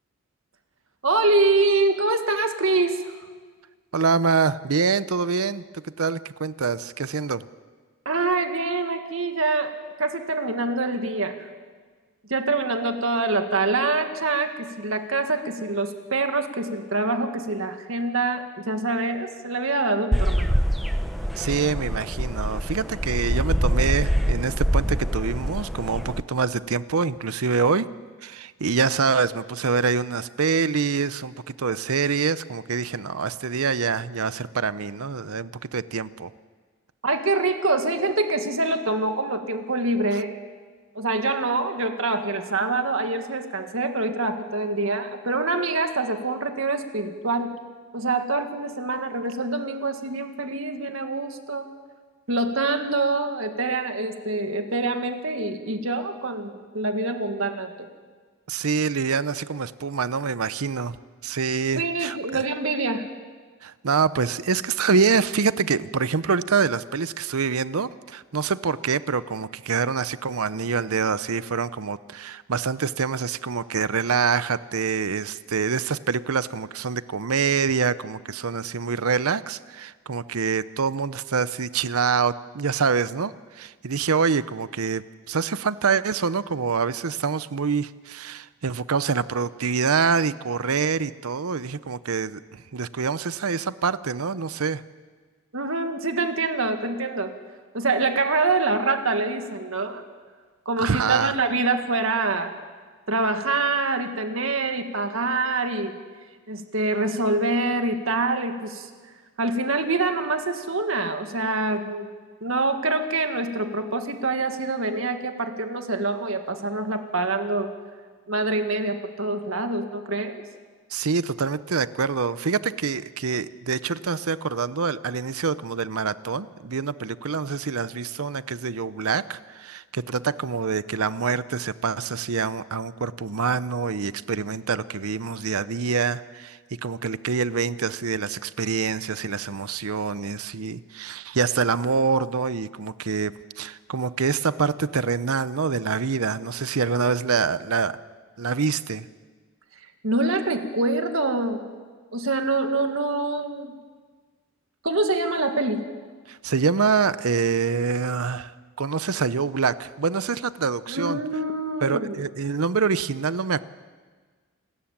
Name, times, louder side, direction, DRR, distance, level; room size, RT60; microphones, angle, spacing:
voice 1, 1.0-3.1 8.1-9.7 10.0-11.5 12.3-20.6 37.0-40.4 41.0-47.5 47.9-51.7 52.3-57.9 61.7-63.1 95.5-97.3 97.7-100.0 100.7-102.5 103.1-105.9 106.5-108.9 109.4-112.1 112.4-117.7 118.3-120.4 150.0-151.7 152.1-153.7 154.8-155.8 160.9-162.2, right 3 dB, 65° right, 6 dB, 1.8 m, -25 dB
voice 2, 3.9-7.4 21.4-27.9 28.2-31.3 31.6-36.3 58.5-61.0 61.2-62.4 63.6-94.8 100.8-101.4 120.9-148.0 148.4-149.1 156.3-161.2 161.8-163.6, right 5 dB, 85° right, 16 dB, 0.7 m, -25 dB
sound 1, 20.1-26.2, equal, ahead, 0.9 m, -24 dB
28.0 x 13.0 x 8.8 m, 1.5 s
head